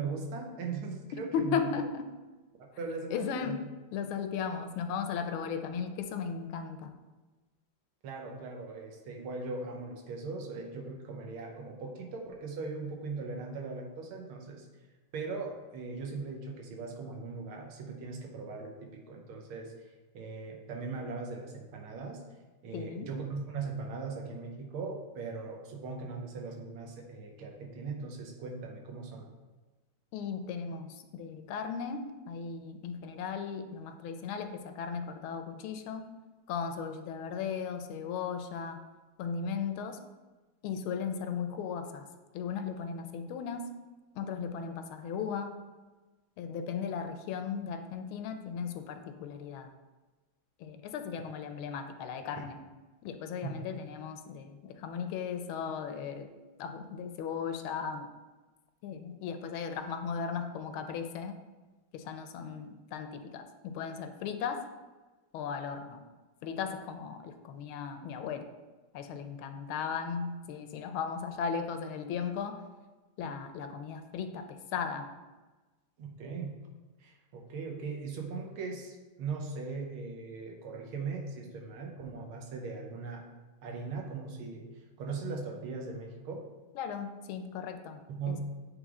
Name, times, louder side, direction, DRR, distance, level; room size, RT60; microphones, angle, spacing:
voice 1, 0.0-1.6 2.8-3.6 8.0-14.7 15.1-19.7 20.1-22.2 22.6-29.3 52.3-52.4 53.4-53.5 76.0-76.5 77.0-83.2 83.6-84.7 85.0-86.4 88.2-88.4, right 4 dB, 90° right, 1 dB, 1.7 m, -39 dB
voice 2, 1.1-2.1 3.1-3.6 3.9-6.9 22.7-23.1 30.1-36.1 36.5-38.8 39.2-40.0 40.6-42.1 42.3-43.7 44.1-45.6 46.4-49.7 50.6-52.6 53.0-56.3 56.6-58.1 58.8-61.4 61.9-64.6 65.3-66.0 66.4-68.5 68.9-72.6 73.2-75.1 86.8-88.0 88.3-88.4, left 6 dB, 85° left, 8 dB, 1.4 m, -36 dB
8.2 x 3.4 x 3.6 m, 1.2 s
omnidirectional pair, 2.2 m